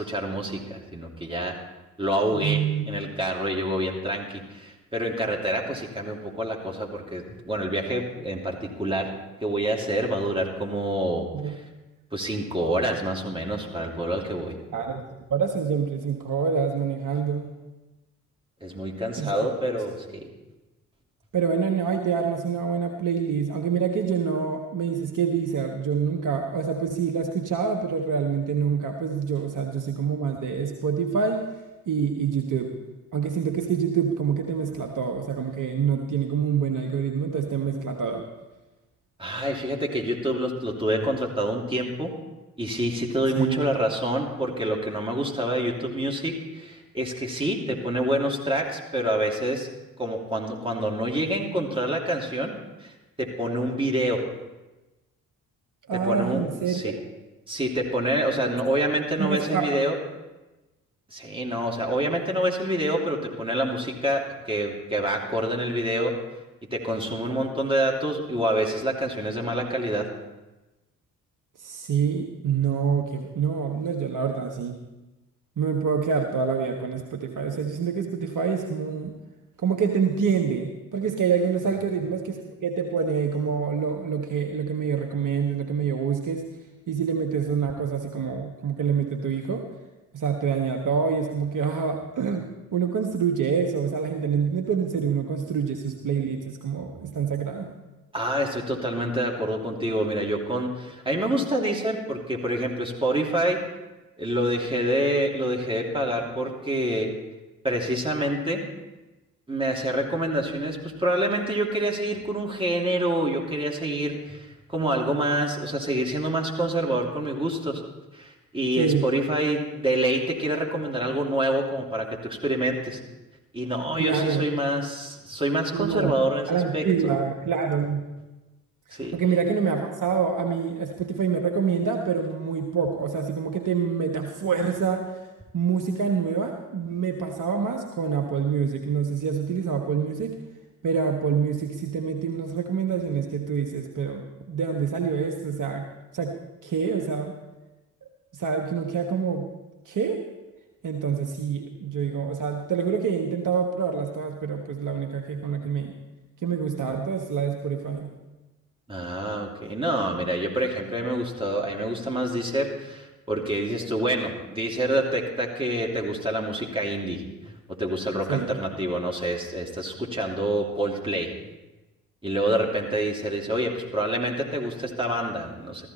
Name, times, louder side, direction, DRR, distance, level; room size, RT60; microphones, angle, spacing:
voice 1, 0.0-1.6 2.0-9.1 9.4-11.5 12.1-14.5 18.6-20.2 39.2-42.1 42.6-49.7 50.0-54.2 56.1-56.9 57.5-60.0 61.1-66.2 66.7-70.1 98.1-103.6 104.2-107.1 107.6-108.6 109.5-114.5 114.7-117.8 118.1-123.0 123.5-126.9 128.9-129.1 155.6-155.7 158.9-171.3 172.2-175.9, right 1 dB, 10° right, 0 dB, 2.8 m, -27 dB
voice 2, 2.3-2.9 11.3-11.5 14.7-15.0 15.3-17.5 19.2-19.3 21.3-31.4 31.9-32.7 33.1-38.2 43.4-43.6 55.9-56.9 59.2-59.7 71.6-74.8 75.6-79.1 79.6-86.4 86.9-89.6 90.1-92.4 92.7-97.7 118.8-119.1 124.0-124.5 125.7-126.2 126.5-128.1 128.9-135.1 135.5-140.3 140.8-145.9 146.1-146.3 146.6-147.3 148.3-149.5 149.8-150.2 150.8-155.9 156.4-158.1 168.3-168.6, right 6 dB, 45° right, 3 dB, 1.3 m, -26 dB
14.5 x 14.5 x 4.3 m, 1.1 s
figure-of-eight pair, 40°, 43 cm